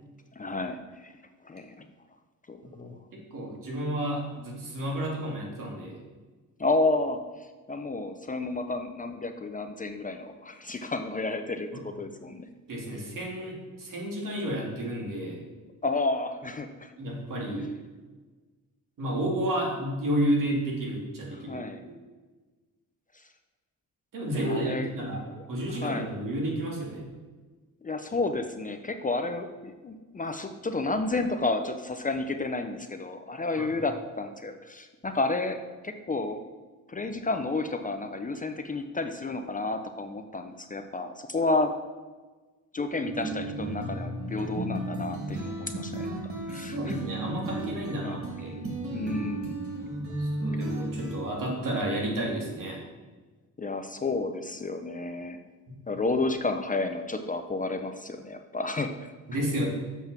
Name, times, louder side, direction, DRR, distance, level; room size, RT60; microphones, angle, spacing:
voice 1, 0.4-1.1 1.4-1.9 2.5-3.0 6.6-7.2 7.7-12.5 15.8-16.9 21.3-21.8 24.4-24.9 25.7-26.1 27.8-35.6 35.8-36.4 36.9-41.7 42.7-47.0 48.0-48.2 48.9-49.6 53.6-55.4 55.9-59.1, left 3 dB, 25° left, 7 dB, 0.6 m, -31 dB
voice 2, 2.6-6.0 11.7-11.8 12.7-15.4 17.0-17.7 19.0-22.0 24.1-25.2 25.5-27.1 33.6-33.7 46.5-48.6 48.9-49.3 50.2-52.8 59.3-59.7, right 1 dB, 65° right, -2 dB, 2.5 m, -31 dB
sound 1, 43.0-51.2, right 1 dB, 40° right, 1.9 m, -34 dB
7.3 x 5.4 x 6.0 m, 1.3 s
cardioid pair, 100°, 35 cm